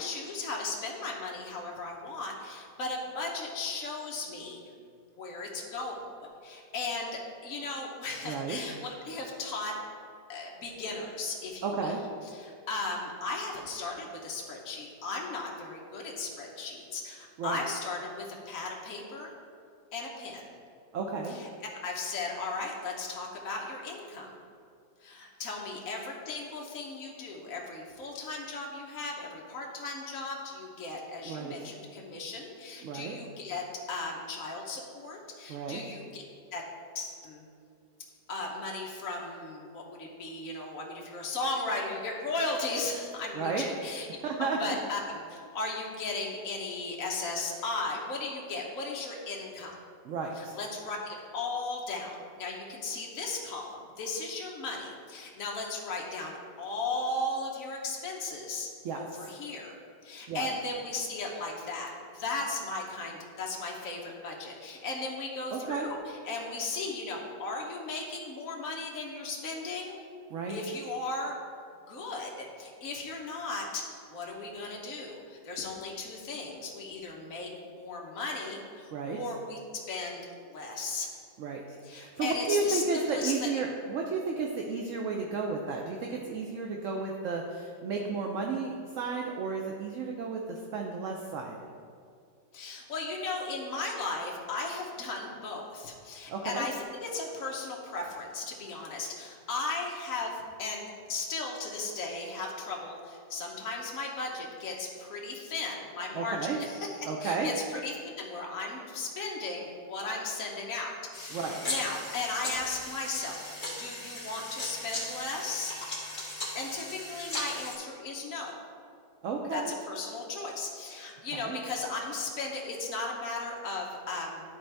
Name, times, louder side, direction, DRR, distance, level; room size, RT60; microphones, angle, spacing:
voice 1, 0.0-4.6 5.2-9.8 10.3-19.3 19.9-20.5 21.3-21.5 21.8-24.4 25.0-36.2 36.5-36.6 36.9-37.5 38.3-44.1 44.4-49.7 50.3-58.7 58.9-59.7 60.0-70.0 70.5-71.3 71.9-81.1 81.8-83.7 92.5-113.4 113.8-115.7 116.2-118.5 119.5-124.4, left 3 dB, 55° left, -1 dB, 1.4 m, -36 dB
voice 2, 8.2-8.6 11.6-12.0 17.4-17.6 20.9-21.4 31.2-31.5 32.8-33.2 35.5-35.8 43.3-43.7 44.2-44.8 50.0-50.6 58.8-59.3 60.3-60.5 65.5-65.9 70.3-70.6 78.9-79.2 81.4-81.6 81.9-91.6 96.3-96.7 106.1-106.6 107.1-107.5 111.3-111.6 119.2-119.7 121.3-121.6, right 4 dB, 65° right, 1 dB, 0.8 m, -33 dB
sound 1, 111.1-117.8, left 1 dB, 30° left, 1.9 m, -38 dB
12.0 x 4.1 x 3.4 m, 2.3 s
omnidirectional pair, 1.8 m